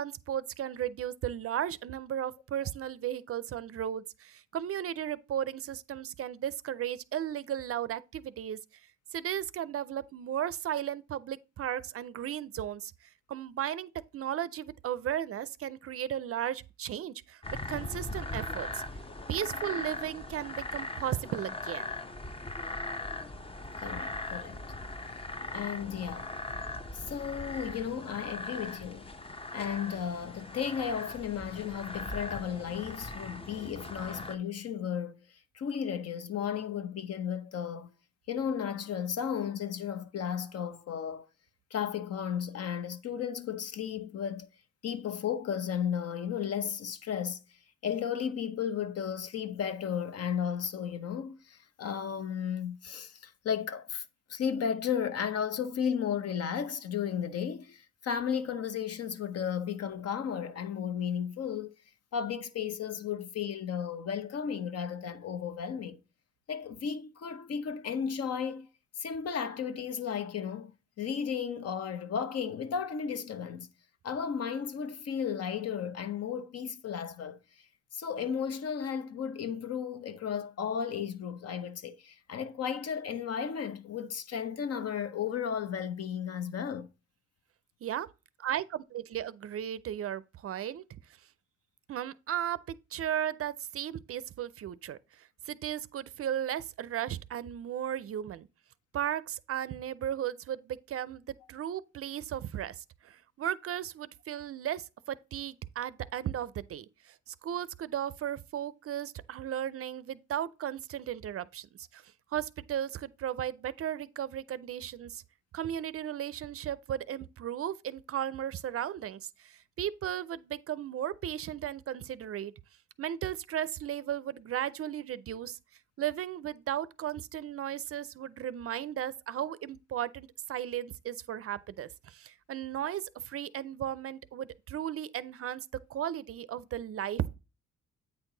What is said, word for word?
Transports can reduce the large number of personal vehicles on roads. Community reporting systems can discourage illegal loud activities. Cities can develop more silent public parks and green zones. Combining technology with awareness can create a large change with consistent efforts. Peaceful living can become possible again. Correct, correct. And yeah, so you know, I agree with you. And uh, the thing I often imagine how different our lives would be if noise pollution were truly reduced. Morning would begin with uh, you know natural sounds instead of blast of uh, traffic horns, and students could sleep with deeper focus and uh, you know less stress. Elderly people would uh, sleep better, and also you know um, like f- sleep better and also feel more relaxed during the day. Family conversations would uh, become calmer and more meaningful. Public spaces would feel uh, welcoming rather than overwhelming. Like we could we could enjoy simple activities like you know reading or walking without any disturbance. Our minds would feel lighter and more peaceful as well. So emotional health would improve across all age groups, I would say, and a quieter environment would strengthen our overall well-being as well. Yeah, I completely agree to your point. Um, ah, picture that same peaceful future. Cities could feel less rushed and more human. Parks and neighborhoods would become the true place of rest. Workers would feel less fatigued at the end of the day. Schools could offer focused learning without constant interruptions. Hospitals could provide better recovery conditions. Community relationship would improve in calmer surroundings. People would become more patient and considerate. Mental stress level would gradually reduce. Living without constant noises would remind us how important silence is for happiness. A noise free environment would truly enhance the quality of the life.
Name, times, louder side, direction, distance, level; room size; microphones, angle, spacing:
voice 1, 0.0-8.6 9.1-12.9 13.3-17.4 17.7-18.8 19.3-21.9 87.8-88.1 88.4-90.8 91.9-98.5 98.9-115.2 115.5-122.5 123.0-125.6 126.0-137.3, right 10 dB, 50° right, 0.5 m, -35 dB
elephantine island frogs, 17.4-34.3, left 2 dB, 20° left, 0.6 m, -39 dB
voice 2, 23.8-24.6 25.5-26.3 26.9-29.1 29.5-35.2 35.5-37.9 38.3-41.3 41.7-44.5 44.8-47.4 47.8-54.0 54.3-61.7 62.1-66.0 66.5-68.7 69.0-70.7 71.0-73.7 74.0-77.4 77.9-86.9, left 8 dB, 55° left, 0.8 m, -34 dB
8.6 x 4.5 x 3.8 m
cardioid pair, 90°, 30 cm